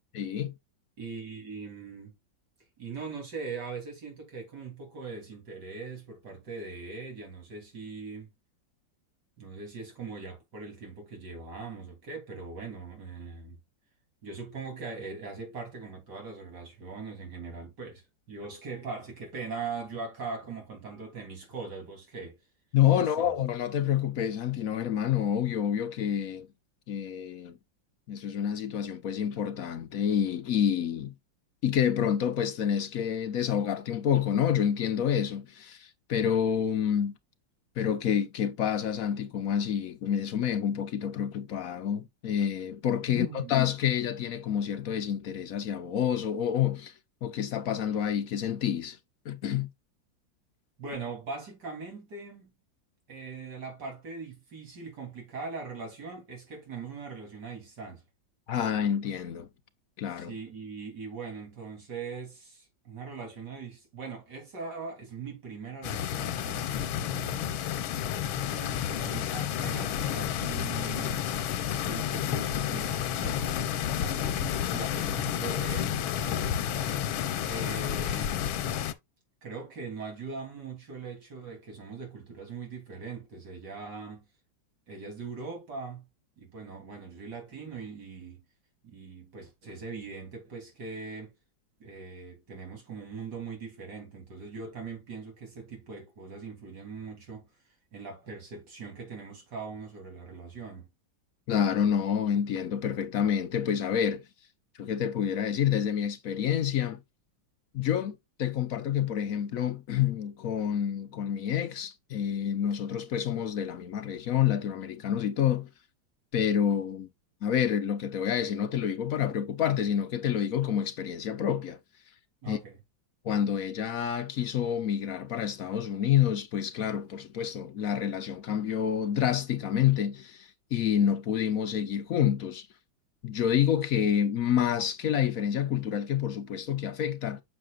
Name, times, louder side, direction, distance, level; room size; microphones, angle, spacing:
voice 1, 0.1-0.5 22.7-26.5 26.9-27.6 28.1-31.1 31.6-37.2 37.8-46.9 47.2-49.0 49.3-49.7 58.5-59.5 60.0-60.3 101.5-104.2 104.8-107.0 107.7-115.7 116.3-117.1 117.4-121.8 122.5-122.6 123.2-132.7 133.2-137.4, left 9 dB, 65° left, 0.9 m, -28 dB
voice 2, 1.0-2.2 2.8-8.3 9.4-13.6 14.2-22.4 22.9-23.3 43.1-43.5 50.8-52.6 53.1-58.0 60.2-67.6 68.5-71.2 71.7-76.6 77.4-78.5 79.4-84.3 84.9-86.1 86.4-88.4 88.8-91.3 91.8-97.5 97.9-100.9 122.4-122.8, right 4 dB, 55° right, 3.8 m, -41 dB
sound 1, 65.8-78.9, left 10 dB, 90° left, 1.6 m, -31 dB
7.1 x 6.5 x 2.4 m
omnidirectional pair, 2.1 m